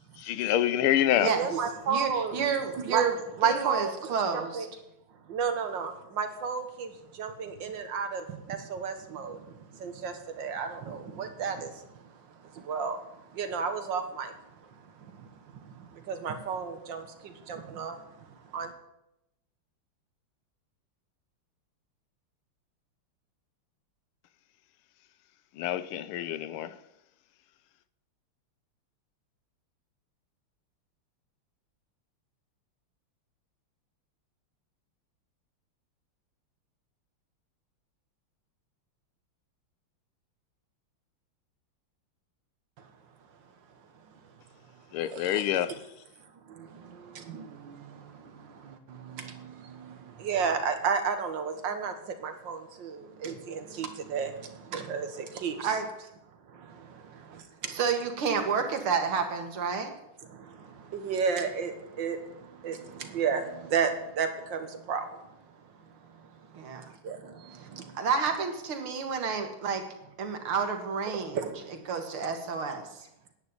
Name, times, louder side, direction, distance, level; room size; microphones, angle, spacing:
voice 1, 0.2-1.3 25.6-26.8 44.9-45.7, left 11 dB, 85° left, 1.7 m, -27 dB
voice 2, 1.2-2.5 2.8-3.0 3.4-4.7 5.1-18.7 42.8-42.9 43.7-45.8 46.2-55.7 56.4-57.8 60.2-68.0 71.3-71.7 72.2-72.3, right 6 dB, 60° right, 2.0 m, -34 dB
voice 3, 1.9-3.1 3.4-4.7 55.6-56.1 57.7-59.9 66.5-66.9 67.9-69.8 70.2-71.4 71.9-73.1, right 5 dB, 80° right, 2.6 m, -30 dB
10.5 x 9.6 x 8.2 m
omnidirectional pair, 2.3 m